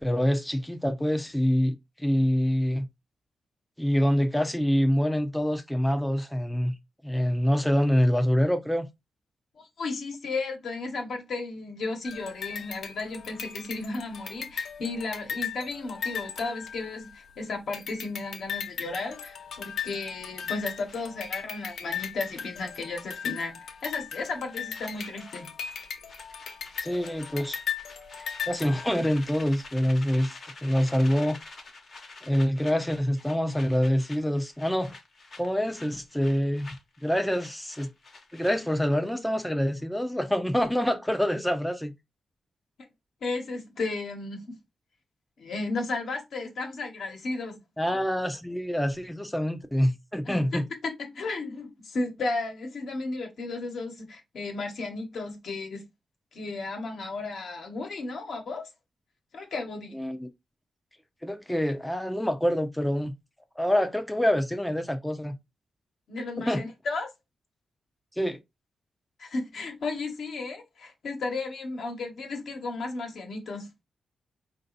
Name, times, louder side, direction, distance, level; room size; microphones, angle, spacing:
voice 1, 0.0-2.9 3.8-6.7 7.0-8.9 26.8-27.6 28.2-31.4 32.2-34.9 35.4-36.7 37.0-37.9 38.3-41.9 47.8-50.6 59.9-60.3 61.2-63.1 63.6-65.4 66.4-66.6 68.2-68.4, equal, 5° left, 0.5 m, -26 dB
voice 2, 9.6-25.5 43.2-44.6 45.4-47.6 50.3-50.6 51.0-55.8 56.3-58.7 59.3-60.0 66.1-67.1 69.2-73.7, left 3 dB, 65° left, 1.1 m, -34 dB
sound 1, 12.0-17.3 17.7-29.3, left 7 dB, 85° left, 0.8 m, -37 dB
sound 2, 20.9-23.1 23.4-23.6 23.9-38.8, left 3 dB, 40° left, 1.0 m, -48 dB
5.0 x 2.6 x 3.9 m
wide cardioid pair, 180°, 0 cm